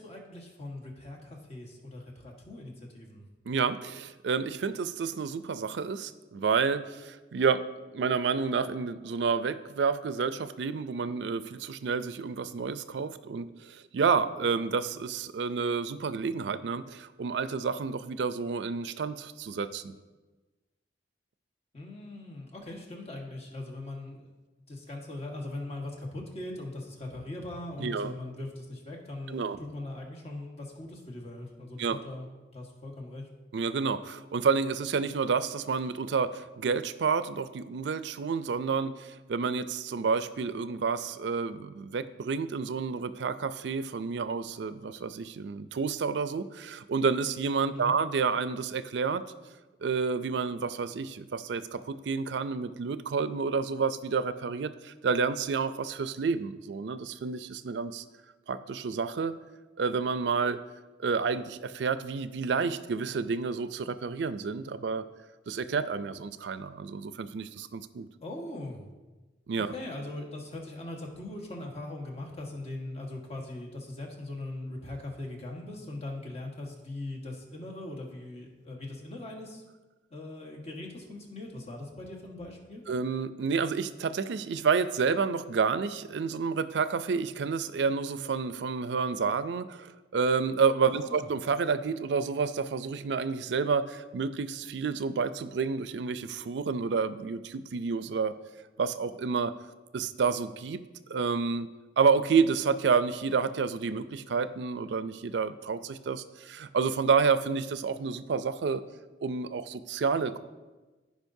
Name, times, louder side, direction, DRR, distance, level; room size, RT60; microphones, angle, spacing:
voice 1, 0.0-3.3 21.7-24.3 24.7-33.3 47.7-48.0 68.2-68.9 69.7-79.6 80.1-82.8 90.9-91.3, left 2 dB, 35° left, -1 dB, 1.4 m, -40 dB
voice 2, 3.5-7.6 7.9-19.9 27.8-28.1 29.3-29.6 31.8-32.0 33.5-49.2 49.8-58.0 58.5-59.3 59.8-60.6 61.0-65.0 65.5-68.1 69.5-69.7 82.9-98.3 98.8-99.5 99.9-100.8 101.1-101.7 102.0-108.8 109.2-110.4, right 5 dB, 70° right, 13 dB, 0.4 m, -29 dB
15.0 x 5.2 x 2.7 m, 1.2 s
head